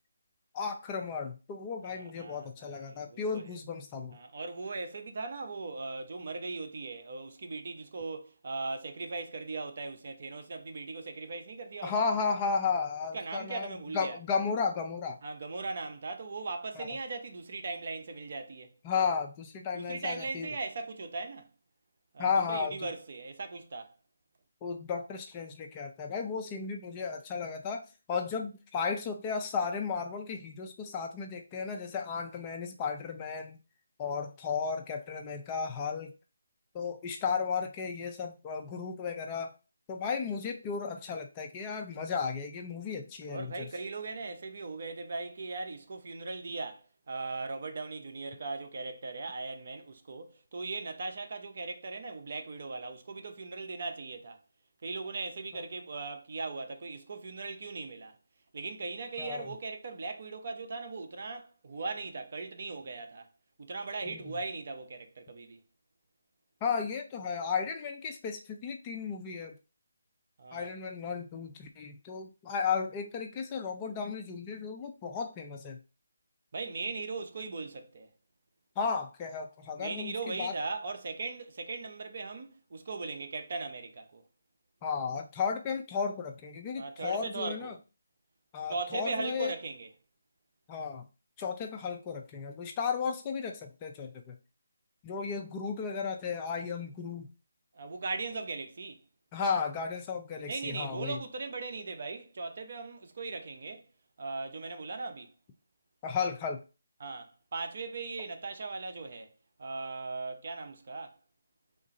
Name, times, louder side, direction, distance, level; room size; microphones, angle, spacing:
voice 1, 0.5-4.2 11.8-15.2 16.8-16.9 18.8-20.5 22.2-22.9 24.6-33.6 34.0-36.1 36.7-39.5 39.9-43.7 59.2-59.4 64.1-64.3 66.6-69.6 70.5-75.8 78.8-80.5 84.8-87.7 88.5-89.5 90.7-91.0 91.4-94.4 95.0-97.3 99.3-101.2 106.0-106.6, left 5 dB, 20° left, 0.4 m, -34 dB
voice 2, 1.8-3.4 4.1-11.9 13.1-14.2 15.2-18.7 19.7-21.5 22.1-23.9 43.3-54.4 54.8-58.2 58.5-63.3 63.6-65.6 70.4-70.7 76.5-78.1 79.8-84.2 86.8-87.7 88.7-89.9 97.7-99.0 100.5-103.9 104.2-105.3 107.0-109.3 109.6-111.2, right 3 dB, 50° right, 0.7 m, -39 dB
3.6 x 2.5 x 4.0 m
hypercardioid pair, 165°, 0 cm